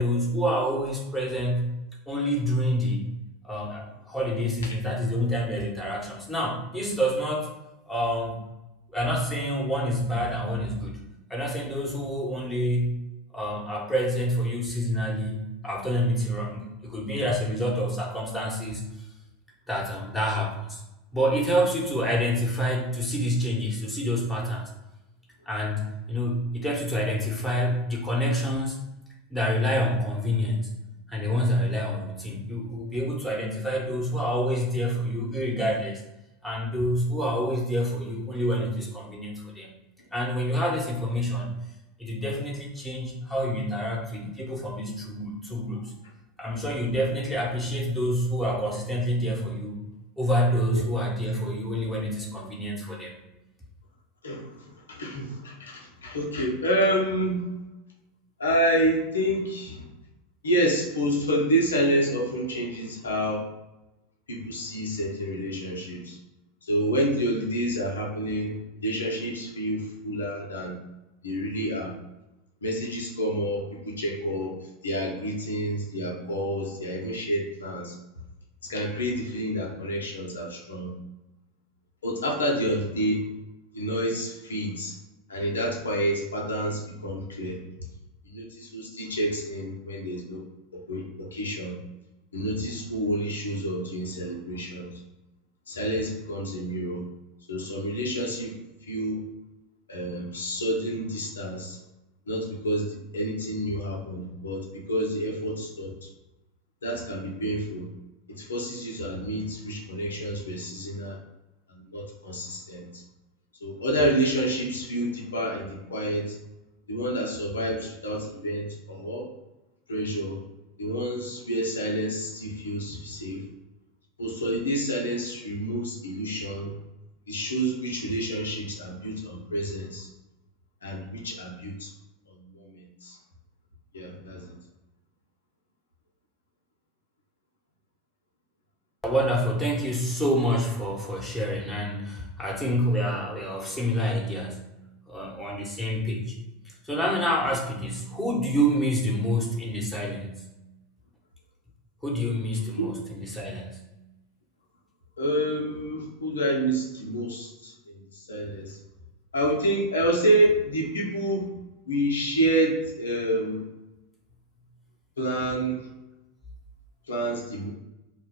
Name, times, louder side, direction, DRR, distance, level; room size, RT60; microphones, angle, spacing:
voice 1, 0.0-1.7 2.1-3.0 3.4-7.5 7.9-8.4 8.9-11.0 11.3-12.9 13.3-18.8 19.7-20.8 21.1-24.7 25.5-28.8 29.3-30.7 31.1-36.0 36.4-39.7 40.1-41.5 42.0-45.9 46.4-49.8 50.2-53.1 139.0-144.7 145.1-146.4 146.6-150.5 152.0-153.8, equal, 5° left, -3 dB, 1.0 m, -27 dB
voice 2, 54.2-57.4 58.4-59.8 60.4-63.4 64.3-66.2 66.7-70.8 71.2-71.9 72.6-74.5 74.8-77.9 78.6-81.0 82.0-83.2 83.7-84.9 85.3-87.6 88.3-90.4 90.7-91.8 92.3-94.9 95.7-97.0 97.5-98.5 98.9-99.2 99.9-101.8 102.3-105.9 106.8-107.9 108.3-111.2 111.7-112.9 113.6-116.4 116.9-119.3 119.9-120.4 120.8-123.4 124.2-126.8 127.3-130.1 130.8-131.9 132.4-133.2 133.9-134.5 152.8-152.9 155.2-157.7 158.1-158.8 159.3-161.5 161.9-163.6 165.2-165.8 167.1-167.7, right 1 dB, 85° left, -2 dB, 0.6 m, -28 dB
2.5 x 2.2 x 3.7 m, 0.97 s
hypercardioid pair, 90°, 0 cm